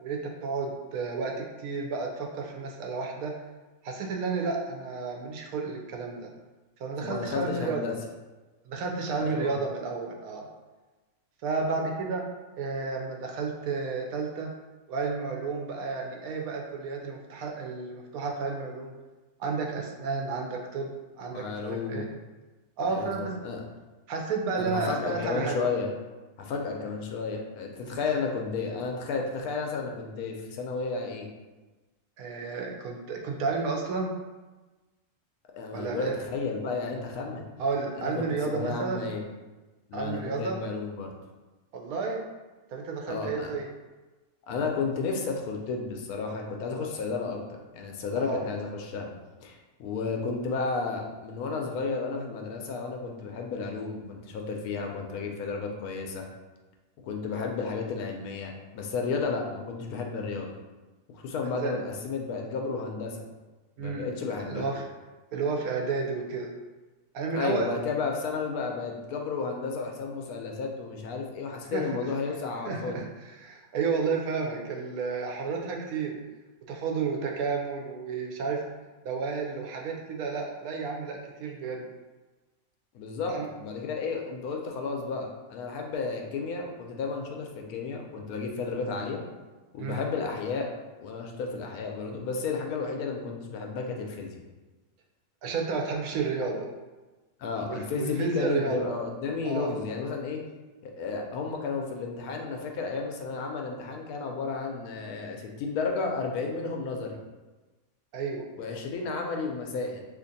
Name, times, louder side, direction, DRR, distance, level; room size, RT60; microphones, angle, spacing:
voice 1, 0.0-3.3 3.8-6.3 6.8-7.8 8.7-10.5 11.4-12.3 12.6-14.5 14.9-18.9 19.4-22.1 22.8-23.3 24.1-25.7 27.8-28.0 32.2-34.1 35.7-36.1 37.6-39.0 39.9-40.6 41.7-42.2 42.7-43.7 48.2-48.4 61.4-61.8 63.8-64.1 64.4-64.9 65.3-66.5 67.1-67.7 71.7-71.8 72.7-76.2 76.7-78.6 79.0-81.9 83.3-83.5 89.8-90.0 95.4-96.7 97.7-98.8 99.4-99.7 108.1-108.5, right 4 dB, 75° right, 1 dB, 1.1 m, -31 dB
voice 2, 7.0-7.9 9.2-9.5 21.3-22.2 22.9-23.6 24.6-25.9 26.4-31.3 35.5-37.5 38.0-39.2 39.9-41.1 43.1-43.5 44.5-47.4 47.7-49.1 49.4-56.3 57.0-60.5 61.1-63.2 63.8-64.7 67.3-73.0 82.9-89.2 89.7-90.7 91.0-94.4 97.4-100.4 100.8-107.2 108.6-110.0, left 4 dB, 85° left, 2 dB, 1.1 m, -32 dB
2.8 x 2.5 x 3.9 m, 1.2 s
omnidirectional pair, 1.6 m